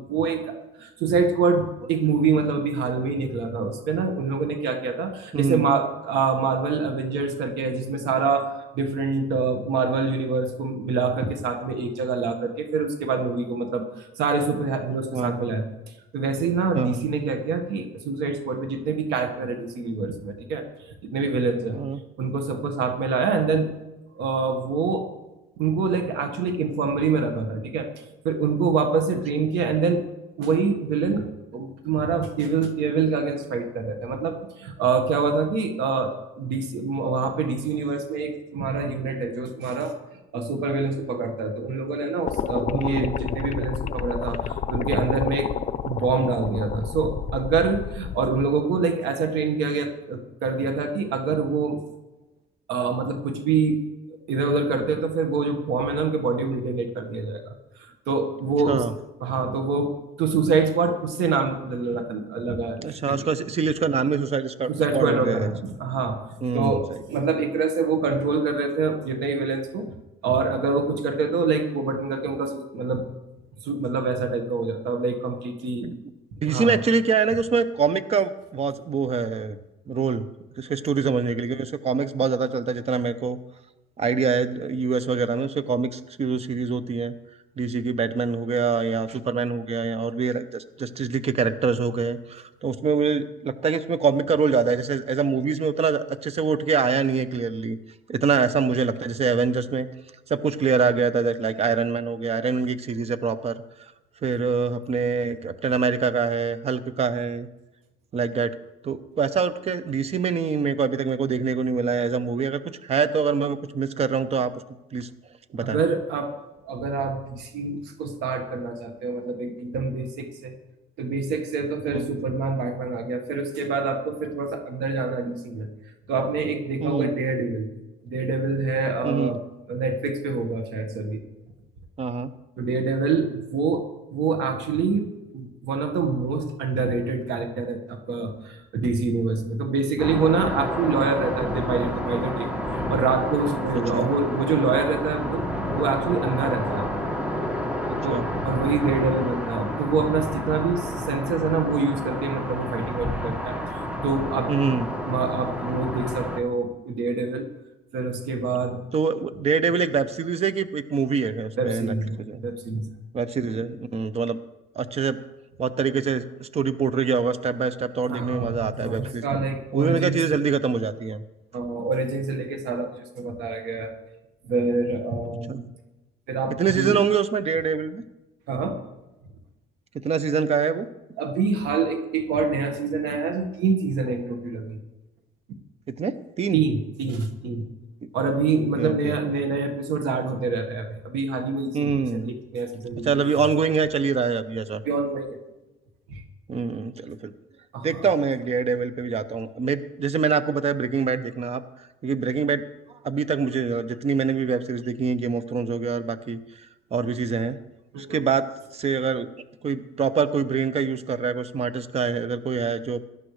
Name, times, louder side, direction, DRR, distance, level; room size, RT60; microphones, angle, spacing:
voice 1, 0.0-15.6 16.1-20.6 21.0-21.8 22.2-23.7 24.2-25.1 25.6-27.9 28.2-30.0 30.4-39.9 40.3-45.5 45.8-51.8 52.7-53.8 54.3-58.9 59.2-62.8 63.1-63.2 64.7-66.2 66.5-69.9 70.2-73.0 73.6-75.9 76.5-76.7 115.6-116.3 116.6-120.5 121.0-125.7 126.1-127.7 128.0-129.4 129.7-131.2 132.6-146.9 148.0-153.6 154.0-154.5 155.1-157.5 157.9-158.8 161.6-162.2 162.4-162.9 168.1-170.4 171.5-173.9 174.4-175.6 176.3-177.0 178.5-178.8 181.2-184.8 186.5-187.7 188.1-193.2 194.9-195.4 196.1-196.2 197.7-198.1 207.9-208.2, right 4 dB, 85° right, 6 dB, 1.6 m, -26 dB
voice 2, 5.3-5.7 15.1-15.4 16.7-17.0 21.7-22.0 42.7-43.1 58.7-58.9 62.8-65.5 66.4-67.0 75.8-76.0 76.4-79.6 79.9-80.2 80.6-83.4 84.0-87.1 87.6-97.8 98.1-99.9 100.3-103.6 104.2-107.5 108.1-108.5 108.8-115.1 115.5-115.8 121.9-122.1 126.8-127.1 129.0-129.4 132.0-132.3 143.9-144.1 148.1-148.2 154.5-154.9 158.9-162.4 163.1-164.4 164.8-165.2 165.6-169.2 169.7-171.2 175.5-175.6 176.6-178.0 180.0-180.9 186.0-186.6 188.8-189.2 191.7-192.3 193.0-194.8 196.5-197.3 197.8-202.6 203.0-206.7 206.9-207.6 208.0-208.4 208.7-209.3 209.6-213.0, right 5 dB, 35° right, 13 dB, 0.9 m, -25 dB
sound 1, 42.3-48.5, left 8 dB, 45° left, 0.7 m, -30 dB
sound 2, 140.0-156.4, equal, 10° right, 1.7 m, -30 dB
17.5 x 12.0 x 3.3 m, 1.0 s
cardioid pair, 110°, 17 cm